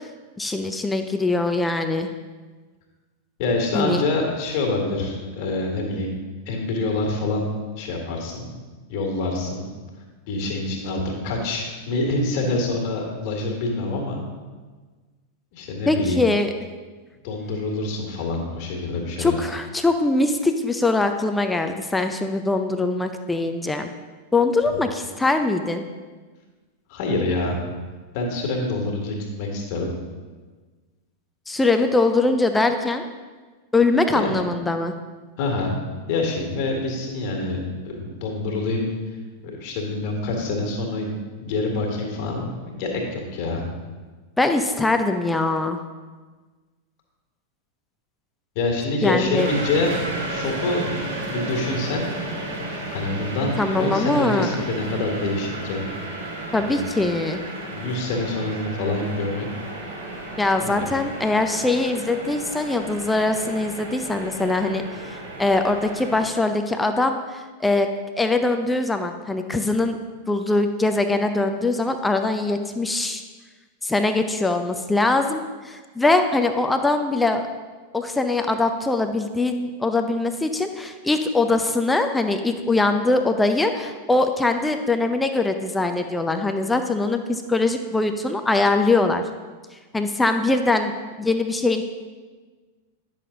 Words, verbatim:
işin içine giriyor yani. Ya işte Hani anca şey olabilir. E, ne bileyim embriyoları falan şey yaparsın. Yollarsın. Bir şeyin içine artık kaç bir sene sonra ulaşır bilmem ama işte ne bileyim peki dondurulursun falan o şekilde bir çok şeyler. çok mistik bir soru aklıma geldi sen şimdi dondurulmak deyince. Dondurulmak ister miydin? Hayır ya. Ben süremi doldurunca gitmek isterim. Süremi doldurunca derken ölmek Yani anlamında mı? ha yaşayayım ve bitsin yani. Dondurulayım. İşte bilmem kaç sene sonra geri bakayım falan. Gerek yok ya. Ben isterdim ya. Ya şimdi Yani yaşayabileceğin şoku bir düşünsen. Hani bundan tamam on sene ama öncesinde ne kadar değişikken tabii ki. yüz sene sonrasını falan görmek. Ya Bilmiyorum. zaten eğer şeyi izlediysen Yıldızlar Arası'nı izlediysen mesela hani e, oradaki başroldeki adam e, eve döndüğü zaman hani kızının bulduğu gezegene döndüğü zaman aradan yetmiş sene geçiyor olması lazım ve hani o adam bile o seneye adapte olabildiği olabilmesi için ilk odasını hani ilk uyandığı odayı o kendi dönemine göre dizayn ediyorlar. Hani zaten onun psikolojik boyutunu ayarlıyorlar. Hani sen birden yeni bir şeyin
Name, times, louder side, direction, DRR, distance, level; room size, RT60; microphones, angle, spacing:
voice 1, 0.4-2.1 3.7-4.0 15.9-16.5 19.2-23.9 24.3-25.9 31.5-33.0 33.7-34.9 44.4-45.8 49.0-49.5 53.6-54.6 56.5-57.4 60.4-67.9 68.2-70.0 70.3-73.2 73.8-77.5 77.9-89.2 89.9-90.9 91.2-91.8, left 2 dB, 10° left, 6 dB, 0.5 m, -22 dB
voice 2, 3.4-6.1 6.5-7.5 7.8-8.5 8.9-9.7 10.3-14.2 15.5-16.2 17.2-19.3 24.7-24.8 26.9-27.6 28.1-29.9 34.1-34.3 35.4-35.8 36.1-38.9 39.4-43.6 48.6-50.0 50.2-50.8 51.1-52.1 52.9-55.9 56.6-56.8 57.7-59.5 60.6-60.9, left 2 dB, 45° left, 0 dB, 1.9 m, -26 dB
sound 1, 49.4-66.2, right 1 dB, 70° right, 2.1 m, -33 dB
9.9 x 6.5 x 3.8 m, 1.4 s
figure-of-eight pair, 90°, 0 cm